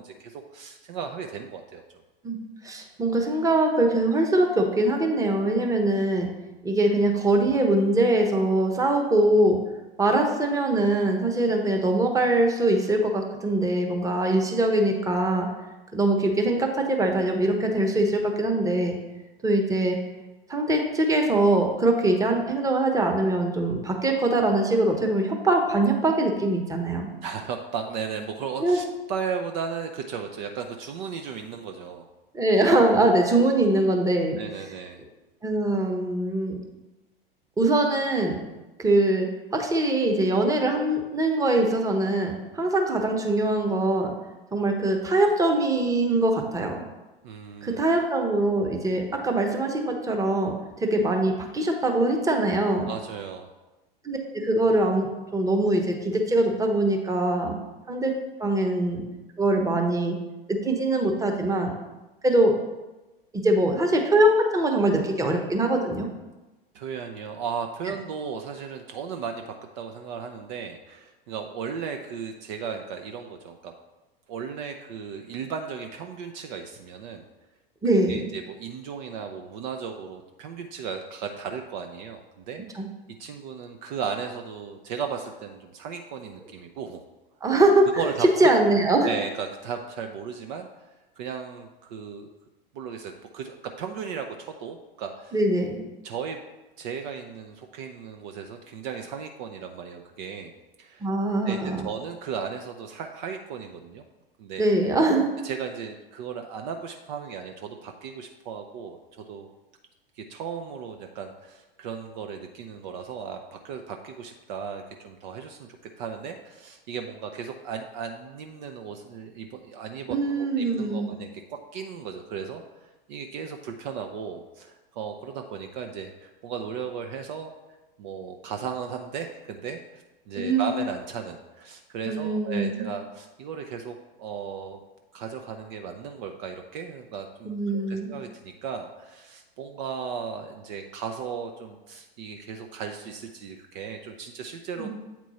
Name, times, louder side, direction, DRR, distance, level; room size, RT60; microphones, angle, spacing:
voice 1, 0.0-1.8 27.2-32.1 34.4-35.0 47.2-47.9 52.9-53.5 66.7-73.7 74.3-77.2 78.1-82.8 83.2-87.0 88.0-88.5 89.0-90.7 91.2-92.3 92.7-95.4 96.0-96.4 96.8-100.5 100.8-101.1 101.4-104.0 104.4-104.7 105.4-109.0 109.3-109.5 110.2-115.7 116.0-127.5 128.0-134.8 135.1-144.9, right 6 dB, 50° right, 5 dB, 0.6 m, -36 dB
voice 2, 2.6-6.3 6.6-9.6 10.0-15.5 15.9-19.0 19.4-20.0 20.5-27.1 28.6-28.8 32.3-34.4 35.4-36.6 37.6-38.4 38.8-44.1 44.5-46.8 47.6-52.9 54.0-57.6 57.9-58.1 58.4-59.0 59.4-60.1 60.5-61.7 62.2-62.5 63.3-66.1 77.8-78.3 82.8-82.9 87.4-88.0 88.4-89.1 95.3-95.8 101.0-101.8 104.6-105.3 120.1-121.1 130.4-130.7 132.1-132.9 137.4-138.1 144.8-144.9, right 2 dB, 10° right, 3 dB, 1.0 m, -23 dB
8.1 x 4.5 x 4.1 m, 1.1 s
figure-of-eight pair, 95°, 29 cm